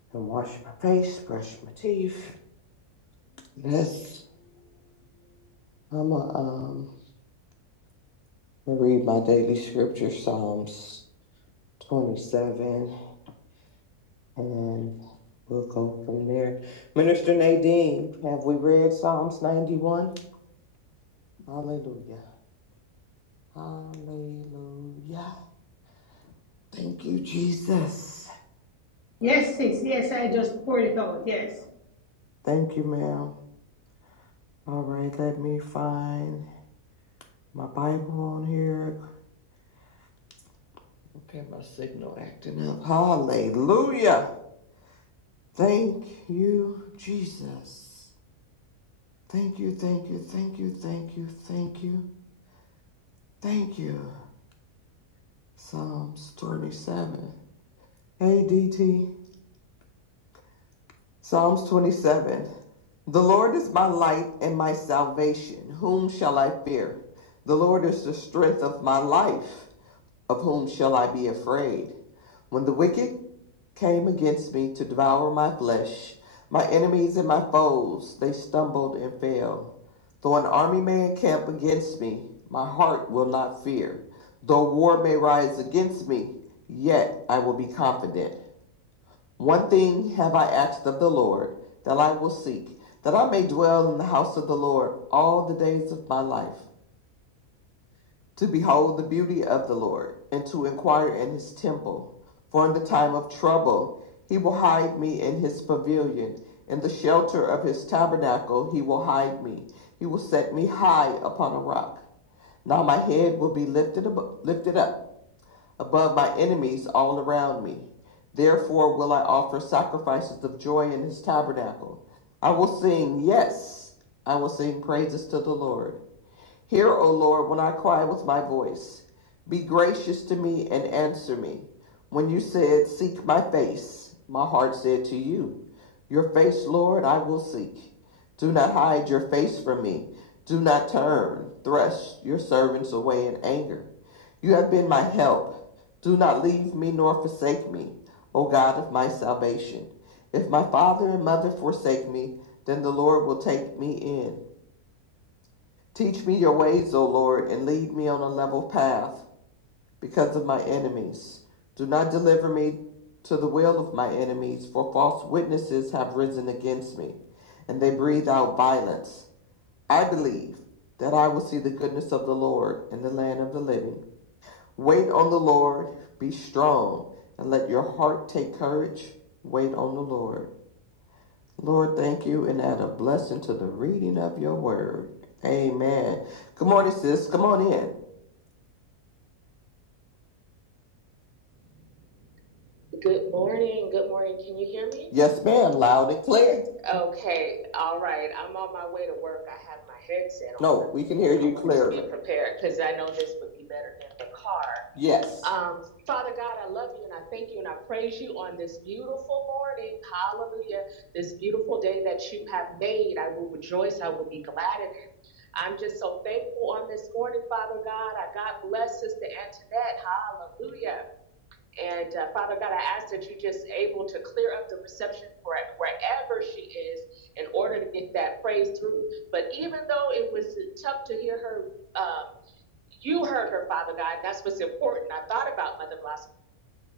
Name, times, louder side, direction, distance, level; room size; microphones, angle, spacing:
voice 1, 0.1-2.3 3.6-4.2 5.9-6.9 8.7-11.0 11.9-13.1 14.4-14.9 15.5-20.1 21.5-22.2 23.6-25.4 26.7-28.4 32.4-33.3 34.7-36.5 37.5-39.1 41.3-44.3 45.6-48.1 49.3-52.0 53.4-54.2 55.6-57.3 58.2-59.1 61.2-62.6 63.1-67.0 67.5-69.7 70.3-71.9 72.5-73.1 73.8-79.7 80.2-86.3 86.7-88.3 89.4-91.5 91.8-96.5 98.4-102.0 102.5-103.9 104.3-106.3 106.7-111.9 112.4-114.9 115.8-117.8 118.3-122.0 122.4-123.9 124.3-125.9 126.4-129.0 129.5-131.6 132.1-135.5 136.1-137.9 138.4-143.8 144.1-145.6 146.0-147.9 148.3-152.3 152.7-154.4 155.9-159.1 160.0-161.4 161.8-162.8 163.2-167.1 167.4-169.2 169.9-170.4 171.0-174.0 174.4-175.9 176.2-177.0 177.4-179.1 179.4-180.5 181.6-185.1 185.4-187.9 195.1-196.6 200.6-202.1 205.0-205.4, left 5 dB, 80° left, 0.5 m, -24 dB
voice 2, 29.2-31.5, left 2 dB, 60° left, 1.6 m, -24 dB
voice 3, 192.9-195.1 196.8-200.7 201.4-201.5 201.9-203.3 203.7-204.8 205.4-205.8 206.1-215.1 215.4-221.0 221.8-229.0 229.3-231.6 231.9-232.3 233.0-236.2, right 5 dB, 70° right, 1.3 m, -30 dB
7.8 x 4.6 x 3.5 m
omnidirectional pair, 1.6 m